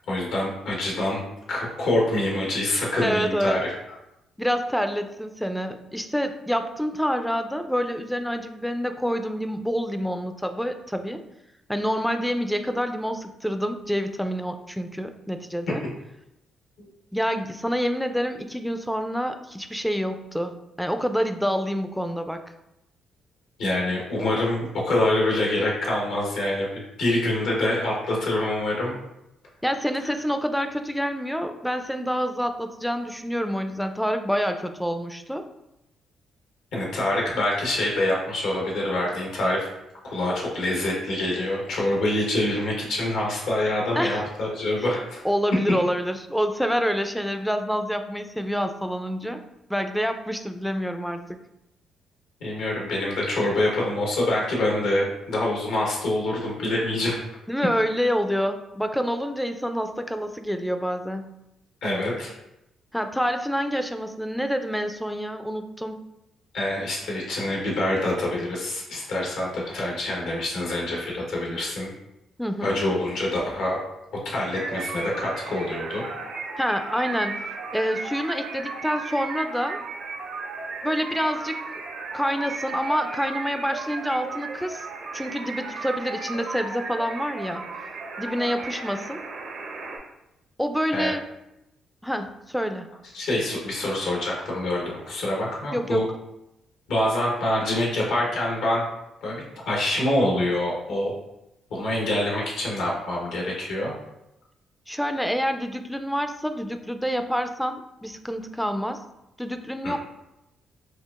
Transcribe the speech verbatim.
O yüzden acıdan k- korkmayayım, acıyı Evet, sakınmayayım evet. tarif. Biraz terletsin seni. İşte yaptım tarhana. Böyle üzerine acı biberini de koydum. Lim bol limonlu tabii, tabii. Hani normalde yemeyeceği kadar limon sıktırdım. C vitamini o- çünkü neticede. Ya sana yemin ederim iki gün sonra hiçbir şey yoktu. Yani o kadar iddialıyım bu konuda bak. Yani umarım o kadar bile gerek kalmaz yani. Bir günde de atlatırım umarım. Ya senin sesin o kadar kötü gelmiyor. Ben seni daha hızlı atlatacağını düşünüyorum o yüzden. Tarık bayağı kötü olmuştu. Yani Tarık belki şey de yapmış olabilir, verdiğin tarif kulağa çok lezzetli geliyor. Çorbayı içebilmek için hasta ayağı da mı yaptı acaba? Olabilir, olabilir. O sever öyle şeyleri. Biraz naz yapmayı seviyor hastalanınca. Belki de yapmıştır, bilemiyorum artık. Bilmiyorum, benim de çorba yapalım olsa belki ben de daha uzun hasta olurdum, bilemeyeceğim. Değil mi? Öyle oluyor. Bakan olunca insan hasta kalası geliyor bazen. Evet. Ha, tarifin hangi aşamasında? Ne dedim en son ya? Unuttum. Ee, işte içine biber de atabiliriz. İstersen tabii tercihen demiştin zencefil atabilirsin. Hı hı. Acı olunca daha o terletmesine de katkı oluyordu. Ha, aynen. Ee, suyunu ekledikten sonra da böyle birazcık kaynasın ama kaynamaya başlayınca altını kıs. Çünkü dibi tutabilir. İçinde sebze falan var ya. Dibine yapışmasın. O böyle... Ee, Ha, söyle. şey bir soru soracaktım, böldüm kusura bakma. Yok, Bu yok. bazen mercimek yaparken ben böyle bir taşma oluyor. O bunu engellemek için ne yapmam gerekiyor? Şöyle, eğer düdüklün varsa düdüklüde yaparsan bir sıkıntı kalmaz. Düdüklün Hı. yok.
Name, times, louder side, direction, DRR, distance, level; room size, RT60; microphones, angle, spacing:
voice 1, 0.1-1.2 1.5-3.7 16.8-16.9 23.6-28.9 36.7-39.7 40.0-45.2 52.4-57.2 61.8-62.3 66.5-71.9 72.6-73.8 74.2-76.0 90.9-91.1 93.1-96.0 96.9-98.8 99.2-101.1 101.7-103.9 109.8-109.9, left 1 dB, 80° left, -3 dB, 1.0 m, -26 dB
voice 2, 3.0-3.6 4.4-11.2 11.7-15.8 17.1-20.5 20.8-22.4 29.6-35.5 44.0-44.3 45.2-49.4 49.7-51.4 57.5-61.3 62.9-66.0 72.4-72.8 76.6-77.4 77.7-79.8 80.8-81.8 82.1-84.9 85.1-87.6 88.2-89.2 90.6-91.2 92.0-92.9 95.7-96.1 104.9-109.0 109.4-110.0, equal, ahead, 8 dB, 0.3 m, -27 dB
sound 1, 74.5-90.0, right 3 dB, 70° right, 0.6 m, -35 dB
4.4 x 2.4 x 2.4 m, 0.88 s
cardioid pair, 90°, 0 cm